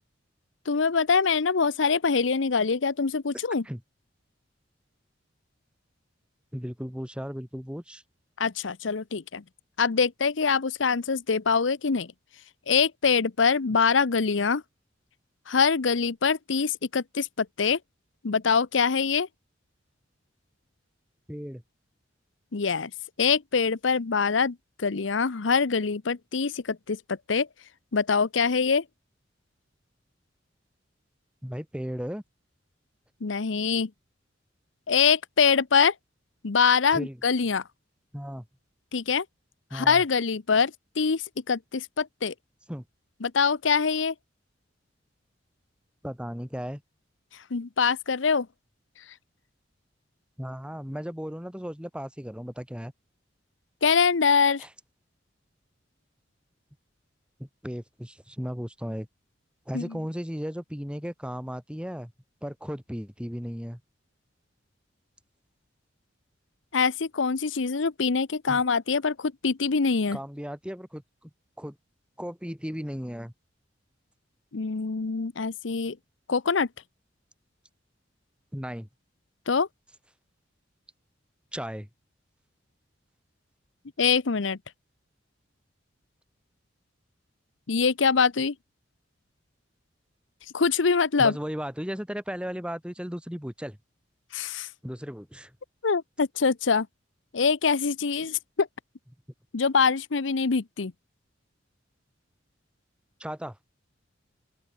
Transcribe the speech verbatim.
तुम्हें पता है मैंने ना बहुत सारी पहेलियां निकाली है, क्या तुमसे पूछूं? बिल्कुल पूछ यार, बिल्कुल पूछ। अच्छा चलो ठीक है। अब देखते हैं कि आप उसके आंसर्स दे पाओगे कि नहीं। एक पेड़ पर बारह गलियां, हर गली पर तीस इकतीस पत्ते। बताओ क्या है ये? पेड़। यस, एक पेड़ पर बारह गलियां, हर गली पर तीस इकतीस पत्ते। बताओ क्या है ये? भाई पेड़। नहीं, एक पेड़ पर बारह फिर। गलियां, हाँ। ठीक है, हर हाँ। गली पर तीस इकतीस पत्ते। हम्म, बताओ क्या है ये? पता नहीं क्या है। पास कर रहे हो? हाँ हाँ, मैं जब बोलूँ ना तो सोच ले, पास ही कर रहा हूँ, बता क्या है। कैलेंडर। बेवकूफ, मैं पूछता हूँ एक। ऐसी हम्म, कौन सी चीज है जो पीने के काम आती है पर खुद पीती भी नहीं है? ऐसी कौन सी चीज है जो पीने के काम आती है पर खुद पीती भी नहीं है? काम भी आती है पर खुद खुद को पीती भी नहीं है। हम्म, ऐसी कोकोनट? नहीं। तो चाय। एक मिनट, ये क्या बात हुई? कुछ भी बस मतलब। वही बात हुई जैसे तेरे पहले वाली बात हुई। चल दूसरी पूछ, चल दूसरी पूछ। अच्छा अच्छा, एक ऐसी चीज जो बारिश में भी नहीं भीगती। छाता।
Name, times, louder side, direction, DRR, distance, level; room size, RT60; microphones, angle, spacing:
voice 1, 0.7-3.6 8.4-9.4 9.8-12.1 12.7-14.6 15.5-17.8 18.2-19.3 22.5-22.9 23.2-27.0 27.3-27.5 27.9-28.8 33.2-33.9 34.9-35.9 36.4-37.6 38.9-39.2 39.7-40.7 41.0-42.3 43.2-44.1 47.5-48.5 53.8-54.6 59.7-59.8 66.7-70.2 74.5-76.0 76.3-76.7 79.5-79.7 84.0-84.6 87.7-88.5 90.5-91.3 94.3-94.7 95.8-96.9 97.3-98.7 99.5-100.9, left 5 dB, 80° left, 0.8 m, -24 dB
voice 2, 6.5-8.0 21.3-21.6 31.4-32.2 36.9-37.2 38.1-38.5 39.7-40.0 42.7-42.8 46.0-46.8 50.4-52.9 54.6-54.7 57.4-59.1 59.7-62.1 62.4-63.8 68.5-68.6 70.1-71.3 71.6-71.8 72.2-73.3 78.5-78.9 81.5-81.9 91.2-93.8 94.8-95.5 103.2-103.6, equal, 5° right, 7.4 m, -35 dB
open air
head